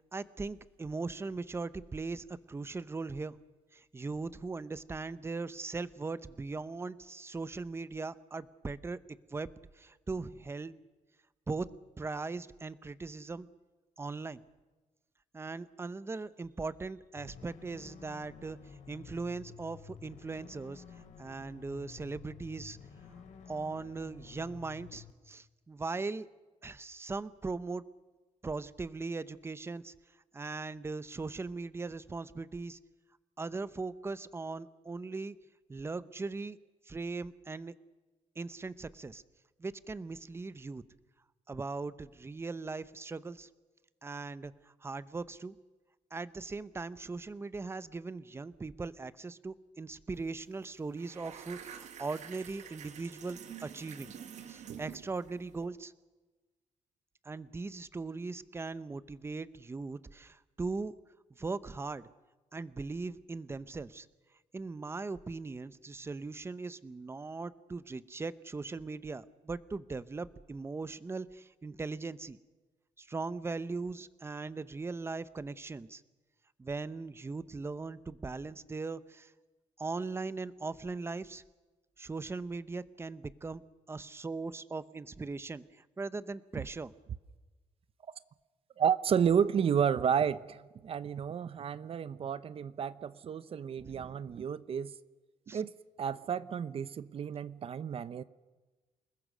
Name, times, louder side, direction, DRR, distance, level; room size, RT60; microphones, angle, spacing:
voice 1, 0.1-3.4 3.7-9.0 9.3-9.5 9.7-10.8 11.5-11.7 12.0-13.5 14.0-14.4 15.3-22.8 23.5-26.3 26.6-27.8 28.4-29.9 30.3-32.8 33.4-35.4 35.7-36.6 36.9-37.7 38.4-39.2 39.6-40.8 41.5-43.5 44.0-45.6 46.1-54.1 54.5-55.9 57.2-60.9 61.3-62.1 62.5-64.1 64.5-72.4 73.0-76.0 76.6-79.3 79.8-81.4 82.0-83.6 83.9-86.9 93.8-94.2 95.5-95.6, right 3 dB, 20° right, 15 dB, 0.9 m, -39 dB
sound 1, 17.2-25.1, left 7 dB, 70° left, 3.5 m, -52 dB
sound 2, 50.2-50.4 50.6-55.7, right 8 dB, 65° right, 1.8 m, -48 dB
voice 2, 88.8-94.9 95.5-98.2, right 7 dB, 50° right, 16 dB, 0.9 m, -31 dB
28.5 x 20.0 x 6.3 m, 1.2 s
cardioid pair, 135°, 13 cm